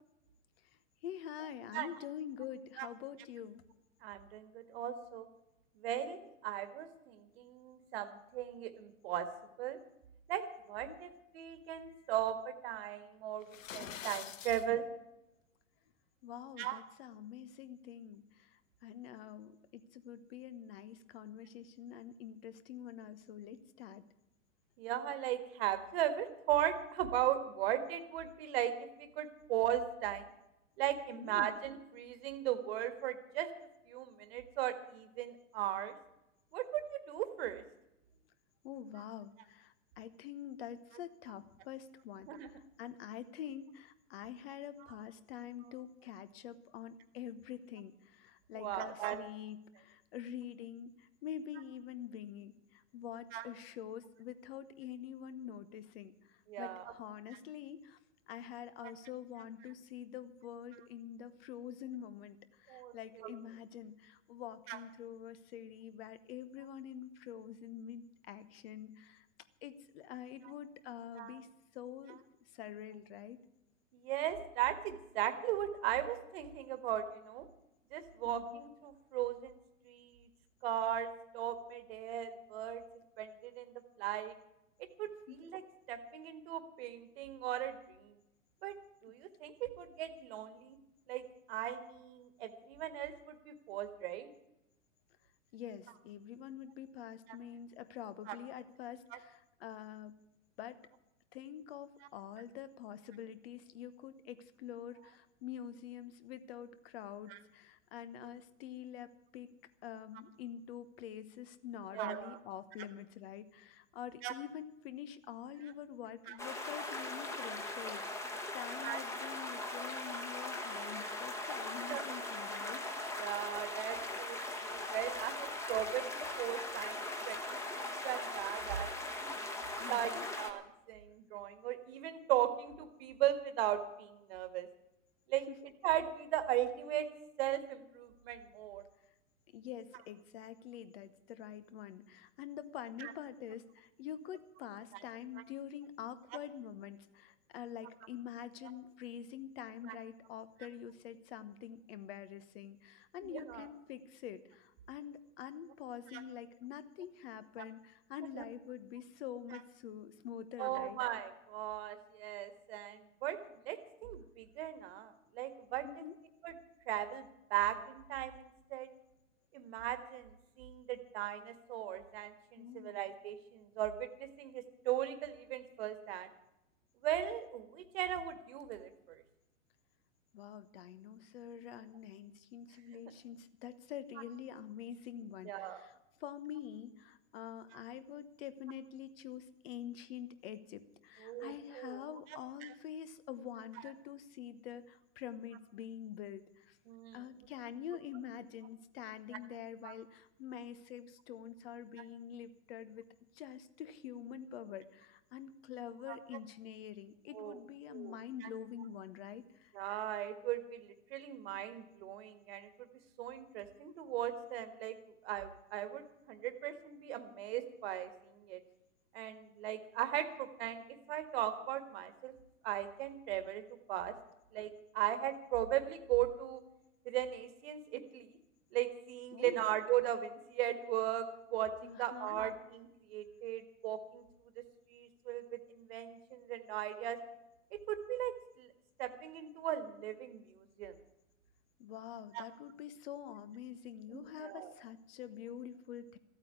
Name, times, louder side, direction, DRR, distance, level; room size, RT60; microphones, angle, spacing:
voice 1, 1.0-3.6 10.8-11.0 16.2-24.0 31.1-31.5 38.6-58.0 58.3-69.3 69.6-71.5 71.7-72.2 72.5-73.4 78.2-78.6 85.3-85.4 95.5-100.1 100.6-100.8 101.3-109.5 109.8-122.9 129.8-130.3 139.5-161.0 165.8-166.2 172.6-173.0 180.3-196.8 197.1-203.1 203.3-209.7 229.3-229.6 231.8-232.4 241.8-246.2, left 10 dB, 50° left, 13 dB, 1.2 m, -47 dB
voice 2, 4.0-5.3 5.8-9.3 9.6-9.8 10.3-14.8 16.6-16.8 24.8-30.3 30.8-33.5 33.9-35.9 36.5-37.6 42.3-42.5 48.5-49.2 53.3-53.5 56.5-56.9 58.8-58.9 62.7-63.3 64.7-64.8 71.2-71.4 73.9-77.5 77.9-79.6 79.9-80.3 80.6-82.8 83.2-83.7 84.0-84.3 85.0-85.6 85.9-87.8 88.0-88.1 88.6-88.7 89.0-90.8 91.1-94.3 98.3-98.4 99.1-99.2 107.3-107.4 111.9-112.4 114.2-114.3 116.3-116.4 118.8-119.0 121.9-122.2 123.2-128.9 129.2-129.3 129.8-130.6 130.9-134.7 135.3-135.5 135.8-137.1 137.4-138.8 143.0-143.1 149.9-150.0 153.2-153.7 156.1-156.2 158.4-158.5 160.6-163.4 163.7-165.9 166.4-166.6 166.9-168.4 168.7-168.9 169.5-170.3 170.6-176.3 177.0-179.2 185.5-185.8 191.2-192.0 192.6-192.7 196.9-197.2 199.8-199.9 206.1-206.2 207.3-207.6 207.9-208.1 208.4-208.5 209.7-212.9 213.2-215.0 215.2-218.6 219.1-220.8 221.1-222.3 222.6-223.6 223.9-224.1 224.5-226.6 227.1-228.3 228.7-234.2 234.6-234.7 234.9-237.2 237.7-238.7 239.0-240.4 240.8-240.9 242.3-242.4 244.1-244.7, right 12 dB, 50° right, 10 dB, 1.7 m, -37 dB
sound 1, 13.4-14.7, left 9 dB, 85° left, 0.8 m, -45 dB
sound 2, 116.4-130.5, left 2 dB, 5° left, 1.4 m, -40 dB
14.0 x 8.7 x 9.5 m, 0.90 s
hypercardioid pair, 125°, 39 cm